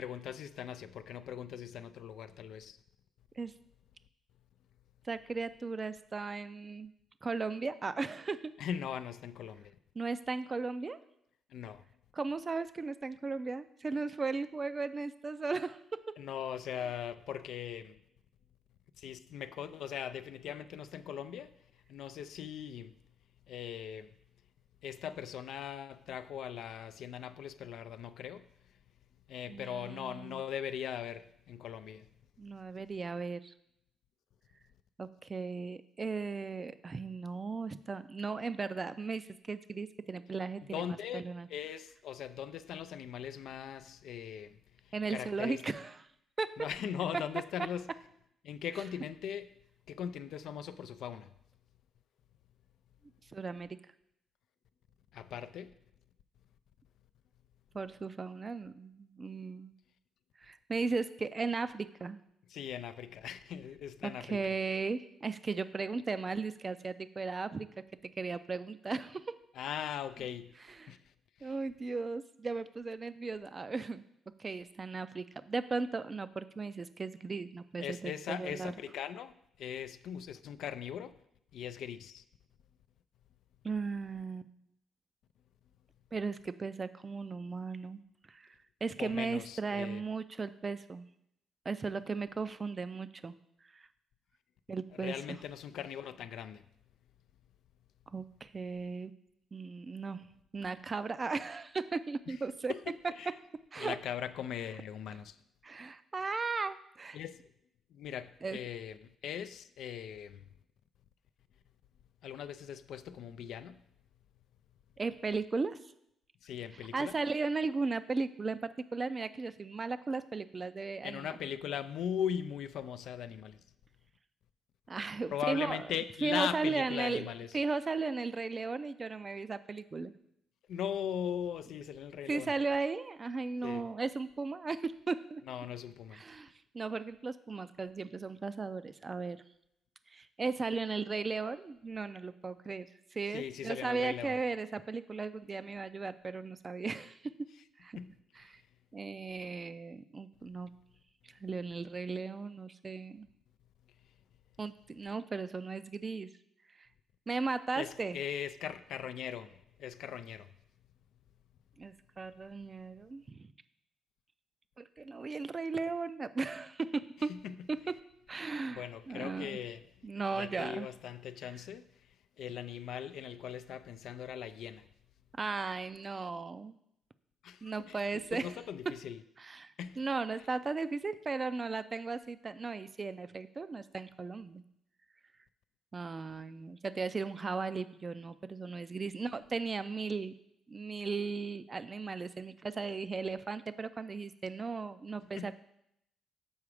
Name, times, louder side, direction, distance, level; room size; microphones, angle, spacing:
voice 1, 0.0-2.8 8.6-9.8 11.5-11.8 16.2-18.0 19.0-21.5 21.9-22.9 23.5-24.1 24.8-28.4 29.3-32.1 40.7-44.6 44.8-45.6 46.6-47.9 48.4-49.5 49.9-51.3 55.1-55.7 62.5-64.5 69.5-70.5 70.9-71.0 71.4-71.5 77.8-79.3 79.6-81.1 81.5-82.2 89.0-90.0 95.0-96.6 102.3-102.4 102.7-103.3 103.8-105.4 107.1-107.4 107.9-110.5 112.2-113.8 116.4-117.1 121.0-123.6 125.3-127.5 130.7-132.5 133.6-133.9 135.5-136.2 143.3-144.4 148.0-148.1 148.4-148.5 157.8-160.5 167.3-167.6 168.8-169.9 170.4-171.9 172.4-174.9 177.4-179.2 179.8-180.0 195.2-195.5, left 9 dB, 75° left, 0.3 m, -40 dB
voice 2, 5.0-6.9 7.2-8.5 10.0-11.0 12.1-16.0 29.5-30.4 32.4-33.5 35.0-41.5 44.9-46.0 46.4-46.5 53.3-53.8 57.7-59.8 60.4-62.2 64.0-67.7 68.0-69.4 70.8-70.9 71.4-74.0 74.4-78.7 83.6-84.5 86.1-88.0 88.3-88.5 88.8-91.1 91.7-93.4 93.7-93.9 94.7-95.4 98.1-99.1 99.5-100.2 100.5-102.7 103.7-104.0 105.6-107.2 108.4-108.6 115.0-115.8 116.9-121.4 124.9-125.9 126.2-130.1 132.3-135.4 136.1-139.4 140.1-147.5 147.8-148.0 148.4-148.6 148.9-150.7 151.4-153.3 154.6-156.3 156.8-156.9 157.3-158.2 161.8-163.5 164.8-167.3 167.7-167.8 168.3-169.6 170.0-170.9 175.4-176.7 177.6-178.6 179.4-184.6 185.9-190.3 190.7-195.5, right 4 dB, 30° right, 0.4 m, -36 dB
7.1 x 4.9 x 4.8 m
cardioid pair, 95°, 0 cm